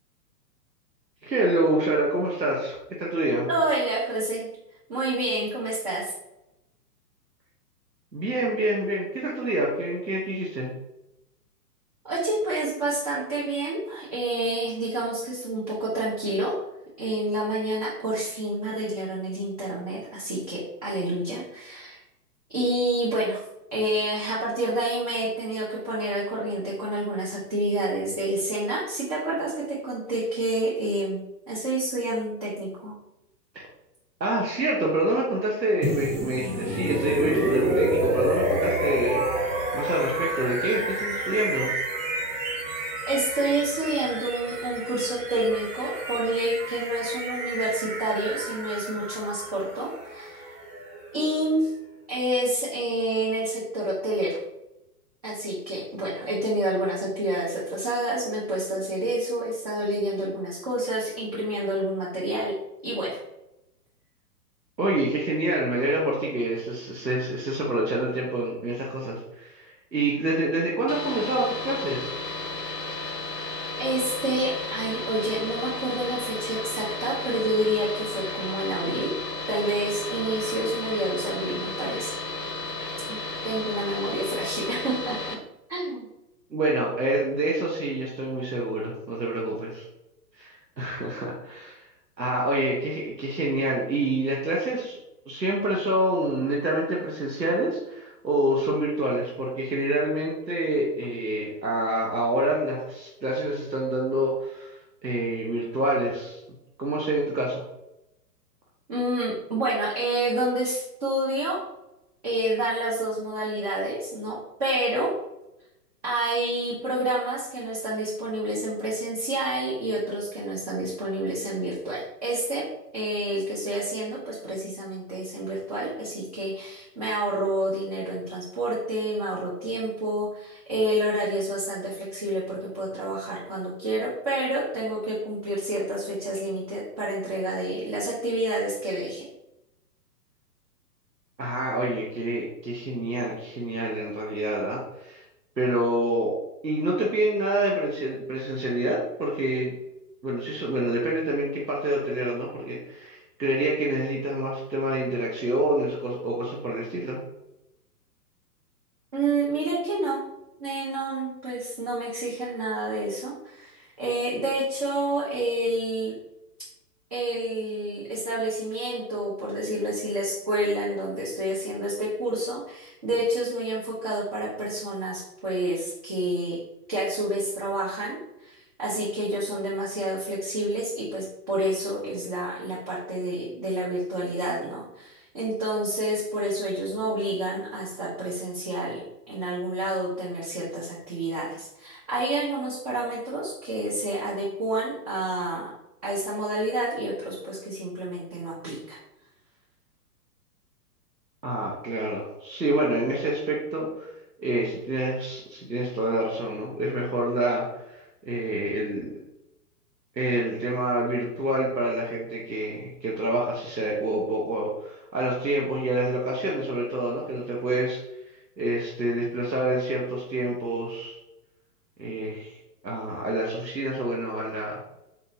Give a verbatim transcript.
Hello, Sara, ¿cómo estás? ¿Qué tal tu día? Hola, José. Muy bien, ¿cómo estás? Bien, bien, bien. ¿Qué tal tu día? ¿Qué, qué, qué hiciste? Oye, pues bastante bien. Eh, digamos que estuvo un poco tranquilo. En la mañana por fin me arreglaron el internet, así que aleluya. Y bueno, eh, a partir de ahí me he tenido que poner al corriente con algunas actividades del SENA. ¿Si te acuerdas que te conté que eh, estoy estudiando un técnico? Ah, cierto, pero no me contaste, me, me, este, sí, estoy, voy a estudiar un técnico, pero no me contaste más al respecto. ¿De qué? ¿Qué estás estudiando? Estoy estudiando un, un curso técnico, ponle que no es un universitario, sino es mucho más corto, y es eh, en el sector hotelero. Así que, bueno, he tenido algunas actividades atrasadas, me he puesto a hacer eso, he estado leyendo algunas cosas, imprimiendo algún material, y bueno. Oye, qué genial, me alegra por ti que estés, estés, estés aprovechando el tiempo en, en esas cosas. ¿Y desde, desde cuándo has comenzado tus clases? Este, ay, oye, no me acuerdo la fecha exacta, pero yo diría que fue como en abril, tal vez inicios, mediados de abril, me parece. Tengo una memoria frágil. Bueno, eh, de eso sí, yo estoy muy seguro, no te preocupes. Ah, oye, qué, qué genial. ¿Y las clases siempre son netamente presenciales o son virtuales? Porque generalmente eh, a- ahora las clases las están dando eh, virtuales. ¿Cómo es en tu caso? Mm, bueno, eh, donde estudio eh, dan las dos modalidades, ¿no? Pero hay programas que no están disponibles en presencial y otros que no están disponibles en virtual. Este, eh, el que estoy haciendo, pues precisamente es en virtual, así que me ahorro dinero en transporte, me ahorro tiempo, eh, el horario es bastante flexible porque puedo trabajar cuando quiero, pero tengo que cumplir ciertas fechas límite para entrega de las actividades que deje. Ah, oye, qué, qué genial, qué genial en realidad, ¿ah? Pero, ¿y no te piden nada de presen- presencialidad? Porque, bueno, sí, eso- bueno, depende también qué parte de hotelero, ¿no? Porque creería que necesitas más tema de interacciones o, cos- o cosas por el estilo. Mm, mira que no, eh, no, pues no me exigen nada de eso. Eh, de hecho, el, el establecimiento, por decirlo así, la escuela en donde estoy haciendo este curso, de hecho es muy enfocado para personas pues que, que a su vez trabajan, así que ellos son demasiado flexibles y pues por eso es la, la parte de, de la virtualidad, ¿no? Entonces, por eso ellos no obligan a estar presencial en algún lado, tener ciertas actividades. Hay algunos parámetros que se adecúan a, a esta modalidad y otros pues que simplemente no aplican. Ah, claro. Sí, bueno, en ese aspecto eh, sí tienes, sí tienes toda la razón, ¿no? Es mejor la, eh, el, el tema virtual para la gente que, que trabaja, si se adecua un poco a los tiempos y a las locaciones, sobre todo, ¿no? Que no te puedes este, desplazar en ciertos tiempos eh, a, a las oficinas o, bueno, a la,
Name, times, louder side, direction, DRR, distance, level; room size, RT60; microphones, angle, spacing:
voice 1, 1.2-3.5 8.1-10.8 34.2-39.2 39.7-41.7 64.8-72.1 86.5-89.8 90.4-91.8 92.2-95.0 95.3-106.4 106.8-107.6 141.4-145.2 145.6-146.3 146.6-149.7 150.2-157.2 201.4-204.1 204.4-207.6 208.2-209.1 210.2-218.0 218.6-221.2 222.0-222.6 222.8-224.8, right 1 dB, 90° right, -3 dB, 0.9 m, -27 dB
voice 2, 3.5-4.5 4.9-6.1 12.0-16.6 17.0-22.0 22.5-23.4 23.7-32.9 43.1-50.5 51.1-51.7 52.1-54.4 55.2-62.5 62.8-63.2 73.8-79.1 79.5-82.1 83.1-83.2 83.4-85.4 85.7-86.1 108.9-111.6 112.2-115.1 116.0-122.6 122.9-139.2 159.1-160.2 160.6-166.1 167.1-176.6 176.9-195.7 196.0-199.0, right 1 dB, 25° right, -7 dB, 0.5 m, -28 dB
sound 1, 35.8-51.7, right 1 dB, 55° right, 1.2 m, -29 dB
sound 2, 70.9-85.3, left 2 dB, 90° left, 0.8 m, -33 dB
4.2 x 2.7 x 2.6 m, 0.89 s
figure-of-eight pair, 120°, 49 cm